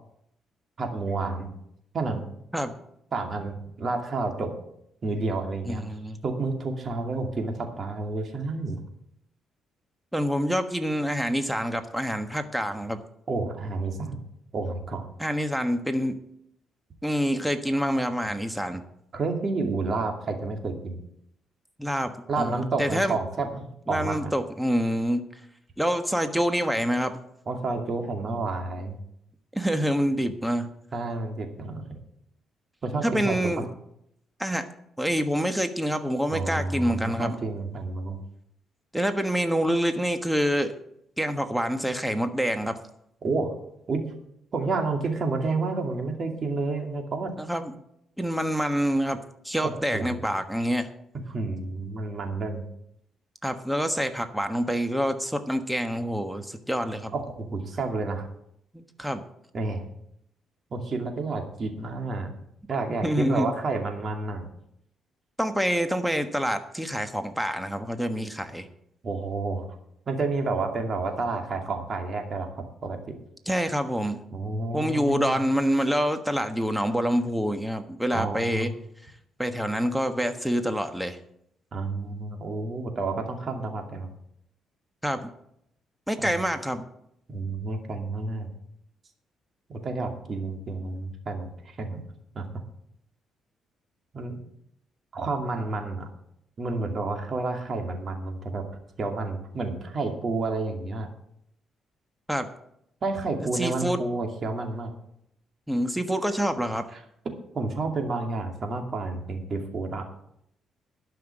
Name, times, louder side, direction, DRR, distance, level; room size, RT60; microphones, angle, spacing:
voice 1, 0.8-1.5 1.9-2.3 3.1-4.5 5.0-5.8 6.2-8.8 13.3-14.2 14.5-15.0 19.1-21.0 22.3-24.3 27.5-29.0 30.9-32.0 32.8-33.7 36.3-38.2 43.2-43.5 43.9-44.1 44.5-47.3 49.6-50.3 51.3-52.6 57.1-58.3 59.5-59.9 60.7-62.3 62.7-64.5 69.0-69.7 70.1-73.2 74.3-75.4 78.1-78.7 81.7-84.1 86.2-86.4 87.3-88.5 89.7-91.5 91.8-92.0 92.3-92.5 94.1-94.4 95.1-96.1 96.6-98.6 99.0-101.1 103.0-104.9 107.5-110.0, right 3 dB, 45° right, 4 dB, 2.4 m, -30 dB
voice 2, 5.7-6.2 10.1-13.0 15.2-16.1 17.0-18.8 21.8-23.2 23.9-25.2 25.8-27.2 29.5-30.7 33.0-33.7 34.4-34.7 35.0-37.4 38.9-40.7 41.2-42.7 47.4-47.7 48.2-50.9 53.4-57.1 58.7-59.2 63.0-63.5 65.4-68.7 73.5-74.2 74.7-78.7 79.4-81.2 85.0-85.3 86.1-86.8 102.3-102.5 103.5-104.0 105.7-106.9, equal, 5° right, 8 dB, 1.3 m, -26 dB
12.0 x 5.9 x 8.8 m, 0.74 s
cardioid pair, 90°, 0 cm